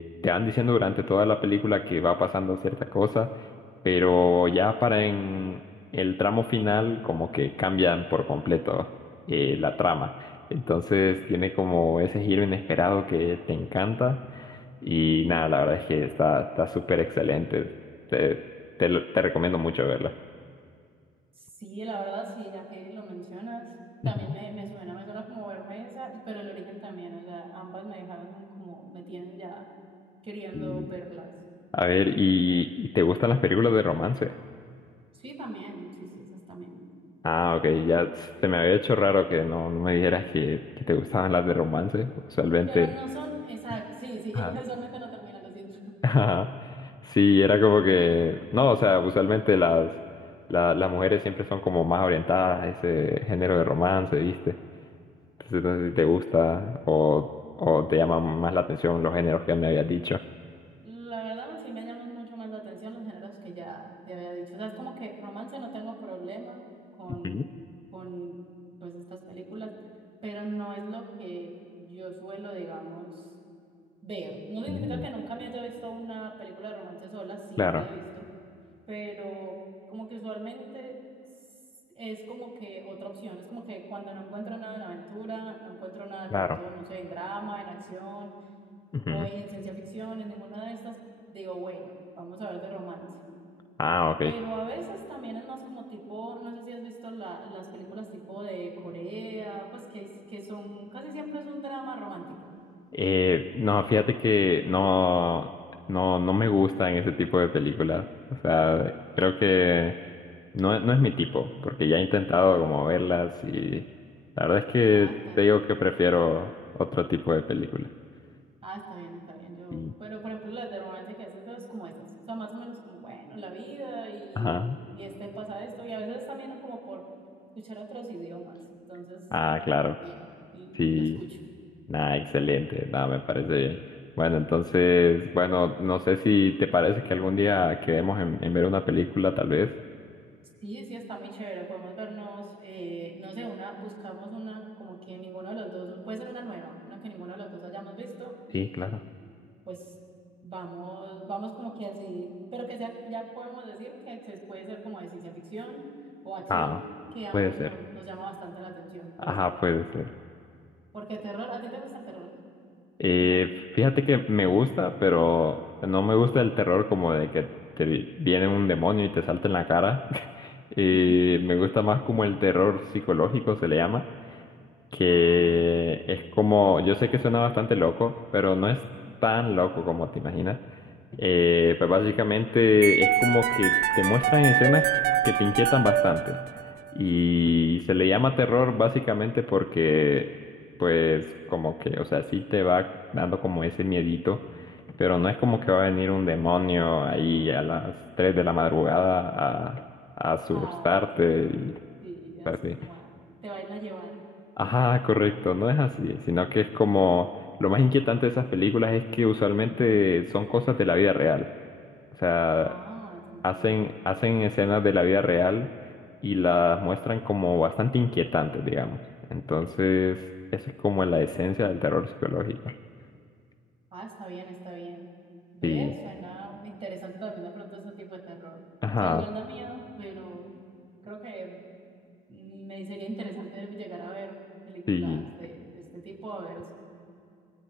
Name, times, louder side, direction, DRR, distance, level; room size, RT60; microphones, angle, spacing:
voice 1, 0.2-3.5 3.8-5.6 5.9-8.9 9.3-17.7 18.1-18.4 18.8-20.1 24.0-24.1 30.6-30.8 31.7-34.3 37.2-42.9 44.4-44.5 46.0-49.9 50.5-54.6 55.4-57.3 57.6-60.2 67.2-67.5 74.7-74.8 77.6-77.8 86.3-86.6 88.9-89.3 93.8-94.3 102.9-105.5 105.9-108.0 108.3-109.9 110.5-113.8 114.4-115.1 115.4-116.5 116.8-117.9 119.7-119.9 124.4-124.7 129.3-129.9 130.7-131.2 131.9-133.8 134.2-139.7 148.5-149.0 156.5-156.8 157.3-157.7 159.2-160.1 163.0-167.5 167.8-174.4 174.9-178.8 179.2-180.8 181.1-184.9 185.2-186.4 186.9-190.3 190.8-192.9 193.1-197.9 198.2-199.8 200.2-201.7 202.5-202.8 204.6-207.3 207.6-211.5 212.2-212.7 213.4-215.7 216.2-219.0 219.3-222.7 225.6-225.9 228.8-229.2 234.9-235.3, left 4 dB, 25° left, 10 dB, 0.7 m, -24 dB
voice 2, 21.6-23.7 24.0-29.7 30.2-31.3 35.1-36.9 42.7-45.9 60.8-66.7 67.0-67.5 67.9-68.4 68.8-69.7 70.2-73.3 74.0-78.2 78.9-79.6 79.9-80.9 81.9-88.3 89.1-91.0 91.3-93.1 94.2-102.6 114.9-115.8 118.6-127.0 127.5-128.6 128.9-130.2 130.5-131.4 140.6-149.1 149.6-149.9 150.4-155.8 156.2-156.8 157.1-159.6 160.9-162.3 163.2-163.4 170.9-171.2 175.1-176.1 178.9-179.1 200.5-201.1 202.0-203.1 203.4-204.2 212.6-213.9 223.9-225.1 225.5-228.7 229.0-230.4 231.0-231.7 232.3-236.7, right 2 dB, 35° right, 1 dB, 6.5 m, -39 dB
sound 1, 182.8-186.9, right 13 dB, 75° right, 0.5 m, -24 dB
23.5 x 23.0 x 9.3 m, 2.3 s
cardioid pair, 110°, 17 cm